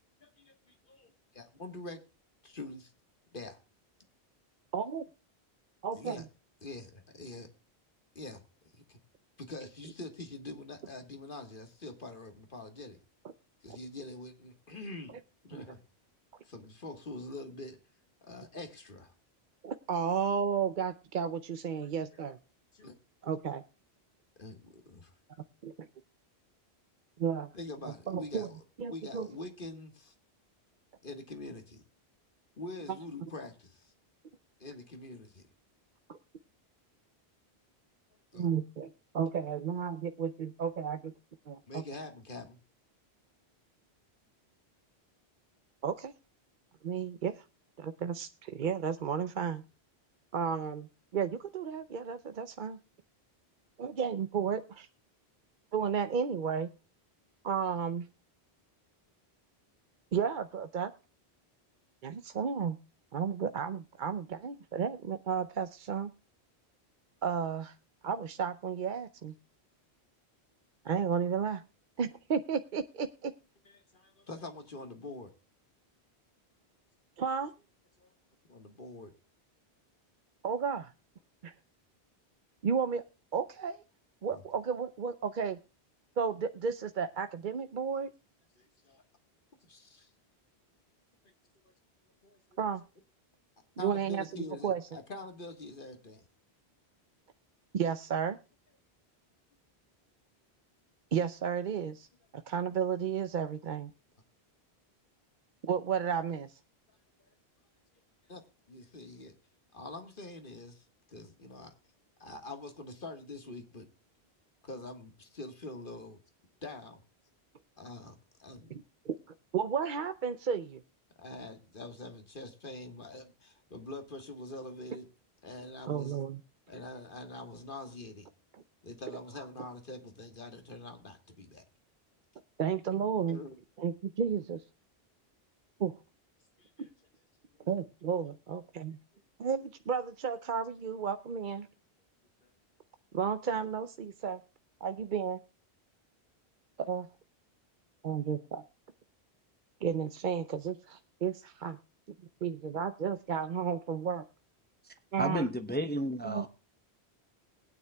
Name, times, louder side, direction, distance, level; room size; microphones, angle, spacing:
voice 1, 0.2-2.0 2.4-2.9 3.3-3.6 5.9-6.3 6.6-7.5 8.2-8.4 8.7-9.0 9.4-13.0 13.6-15.2 15.4-15.8 16.4-17.8 18.2-19.1 21.8-21.9 22.7-22.9 24.4-25.1 27.5-28.6 28.9-30.1 31.0-31.8 32.6-33.9 34.6-35.4 38.3-38.6 41.7-42.6 73.7-75.3 78.0-78.1 78.5-79.1 84.3-84.4 88.6-89.0 89.6-90.1 91.6-91.7 92.2-92.6 93.8-96.2 107.2-107.3 108.3-108.4 108.7-109.4 109.7-111.7 112.2-113.9 114.6-116.2 116.6-117.0 117.8-118.8 121.2-125.1 125.4-126.2 126.7-128.3 128.8-131.6 133.3-133.6 136.6-136.9 137.5-137.7 142.4-142.5, left 2 dB, 55° left, 1.7 m, -45 dB
voice 2, 4.7-5.0 5.8-6.2 15.5-15.6 19.6-22.4 23.2-23.6 25.6-25.7 27.2-27.5 28.1-28.5 28.8-29.3 36.1-36.2 38.3-38.9 39.1-41.1 41.5-41.8 45.8-46.1 46.8-47.4 47.8-49.6 50.3-52.8 53.8-54.9 55.7-56.7 57.4-58.1 60.1-60.9 62.0-62.8 63.1-66.1 67.2-67.8 68.0-69.3 70.8-71.6 72.0-73.3 77.2-77.5 80.4-80.9 81.4-81.5 82.6-83.0 83.3-83.8 84.2-85.6 86.2-88.1 92.6-92.8 93.8-94.8 97.7-98.4 101.1-102.1 102.5-103.9 105.6-106.6 118.7-119.2 119.5-120.8 125.9-126.4 132.6-133.4 133.8-134.6 135.8-135.9 137.7-139.0 139.4-141.7 143.1-144.4 144.8-145.4 146.8-147.1 148.0-148.6 149.8-151.8 152.4-154.2 155.1-155.5 156.2-156.5, right 7 dB, 55° right, 0.7 m, -33 dB
voice 3, 155.2-156.5, equal, 10° left, 0.7 m, -32 dB
20.5 x 9.4 x 2.3 m
omnidirectional pair, 1.1 m